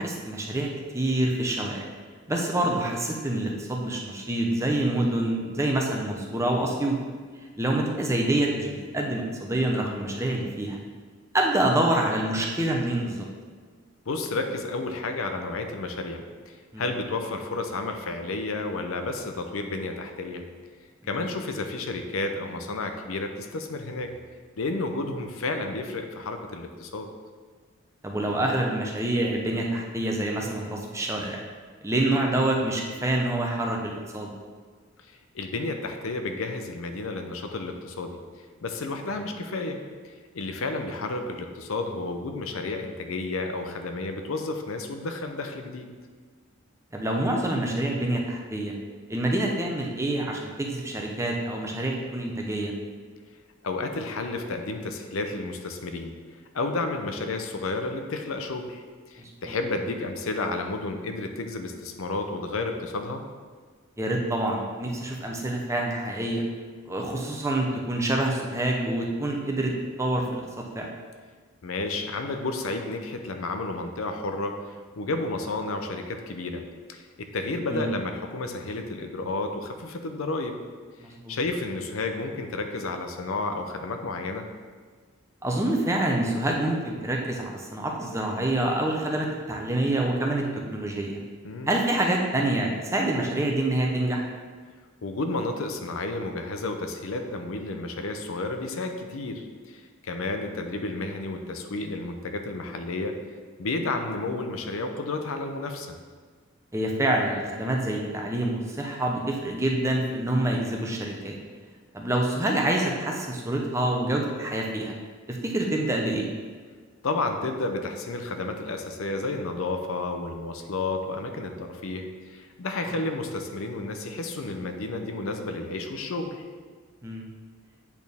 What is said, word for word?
لاحظت مشاريع كتير في الشوارع، بس برضه حسيت إن الاقتصاد مش نشيط زي مدن زي مثلًا المنصورة أو أسيوط. لو مدينة زي ديّة مش بتتقدم اقتصاديًا رغم المشاريع اللي فيها، أبدأ أدوّر على المشكلة منين بالضبط؟ بُص، ركّز أول حاجة على نوعية المشاريع، إمم، هل بتوفّر فرص عمل فعلية والّا بس تطوير بنية تحتية؟ كمان شوف إذا في شركات أو مصانع كبيرة بتستثمر هناك، لإن وجودهم فعلًا بيفرق في حركة الاقتصاد. طب ولو أغلب المشاريع البنية التحتية زي مثلًا رصف الشوارع، ليه النوع دوّة مش كفاية إن هو يحرك الاقتصاد؟ البنية التحتية بتجهّز المدينة للنشاط الاقتصادي، بس لوحدها مش كفاية. اللي فعلًا بيحرك الاقتصاد هو وجود مشاريع إنتاجية أو خدمية بتوظّف ناس وتدخّل دخل جديد. طب لو معظم المشاريع البنية التحتية، المدينة تعمل إيه عشان تجذب شركات أو مشاريع تكون إنتاجية؟ أوقات الحل في تقديم تسهيلات للمستثمرين أو دعم المشاريع الصغيرة اللي بتخلق شغل. مضبوط. تحب أديك أمثلة على مدن قدرت تجذب استثمارات وتغير اقتصادها؟ يا ريت طبعًا، نفسي أشوف أمثلة فعلًا حقيقية، خصوصًا تكون شبه سوهاج وتكون قدرت تتطور في الاقتصاد فعلًا. ماشي، عندك بورسعيد نجحت لما عملوا منطقة حرة وجابوا مصانع وشركات كبيرة. التغيير بدأ إمم، لما الحكومة سهلت الإجراءات وخففت الضرائب. مضبوط. شايف إن سوهاج ممكن تركز على صناعة أو خدمات معينة؟ أظن فعلًا إن سوهاج ممكن تركّز على الصناعات الزراعية أو الخدمات التعليمية وكمان التكنولوجية. هل مم. في حاجات تانية تساعد المشاريع دي إن هي تنجح؟ وجود مناطق صناعية مجهزة وتسهيلات تمويل للمشاريع الصغيرة بيساعد كتير. كمان التدريب المهني والتسويق للمنتجات المحلية بيدعم نمو المشاريع وقدرتها على المنافسة. هي فعلًا الخدمات زي التعليم والصحة بتفرق جدًا في إن هم يجذبوا الشركات. طب لو سوهاج عايزة تحسّن صورتها وجودة الحياة فيها، تفتكر تبدأ بإيه؟ طبعا تبدأ بتحسين الخدمات الأساسية زي النظافة والمواصلات وأماكن الترفيه. ده هيخلي المستثمرين والناس يحسوا إن المدينة دي مناسبة للعيش والشغل. إمم.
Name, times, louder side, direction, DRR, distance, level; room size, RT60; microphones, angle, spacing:
voice 1, 0.0-1.9 2.3-7.0 7.6-10.8 11.3-13.3 16.7-16.9 28.0-31.4 31.8-34.3 46.9-48.7 49.1-52.7 59.2-59.5 64.0-66.4 66.9-69.7 70.0-70.9 77.7-77.9 81.0-81.4 85.4-91.2 91.6-94.2 106.7-111.4 111.9-114.9 115.3-116.3 127.0-127.2, right 1 dB, 15° right, 0 dB, 0.7 m, -27 dB
voice 2, 14.1-20.4 21.0-24.1 24.6-27.1 35.1-38.2 38.6-39.8 40.3-45.9 53.6-56.1 56.5-63.2 71.6-76.6 76.9-77.1 77.3-80.6 81.3-84.5 91.4-91.7 95.0-103.1 103.6-105.9 117.0-126.4, left 2 dB, 80° left, 5 dB, 0.6 m, -31 dB
8.3 x 4.4 x 3.5 m, 1.5 s
head